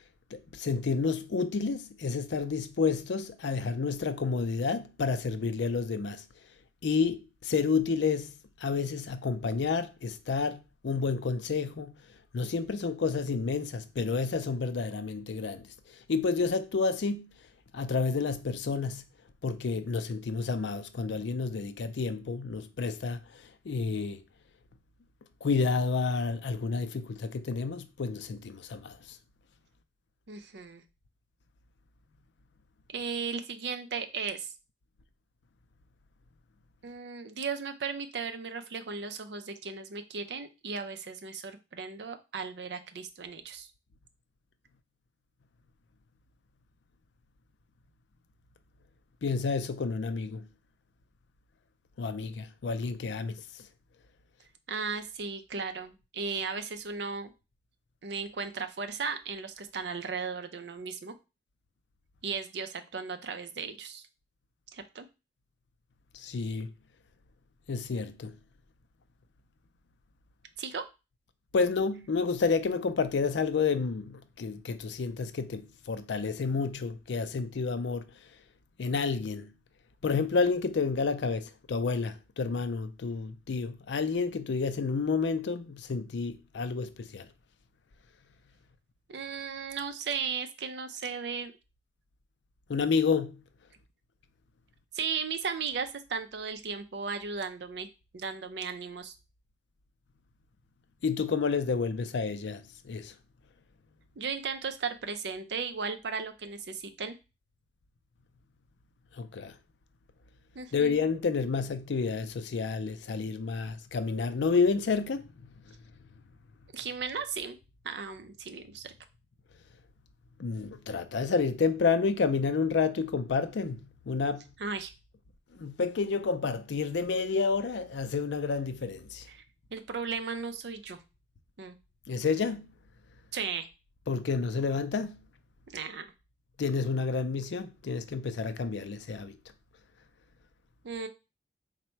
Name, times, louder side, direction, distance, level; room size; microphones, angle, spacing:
voice 1, 0.3-6.2 6.8-11.9 12.3-15.7 16.1-17.3 17.7-19.1 19.4-24.2 25.4-29.2 49.2-50.5 52.0-53.4 66.1-66.7 67.7-68.4 71.5-78.1 78.8-79.5 80.0-87.3 92.7-93.4 101.0-103.1 109.2-109.6 110.7-115.6 120.4-124.4 125.5-129.3 132.1-132.7 134.1-135.2 136.6-139.4, left 5 dB, 80° left, 0.4 m, -30 dB
voice 2, 30.3-30.8 32.9-34.5 36.8-43.7 54.7-57.3 58.0-61.1 62.2-64.0 64.7-65.0 70.6-70.9 89.1-91.5 94.9-97.9 98.1-99.1 104.2-107.1 110.6-110.9 116.7-117.6 117.8-118.9 124.6-124.9 129.3-129.4 129.7-131.0 131.6-131.8 133.3-133.7 135.7-136.1 140.8-141.1, right 5 dB, 70° right, 0.5 m, -36 dB
4.0 x 2.2 x 4.4 m
head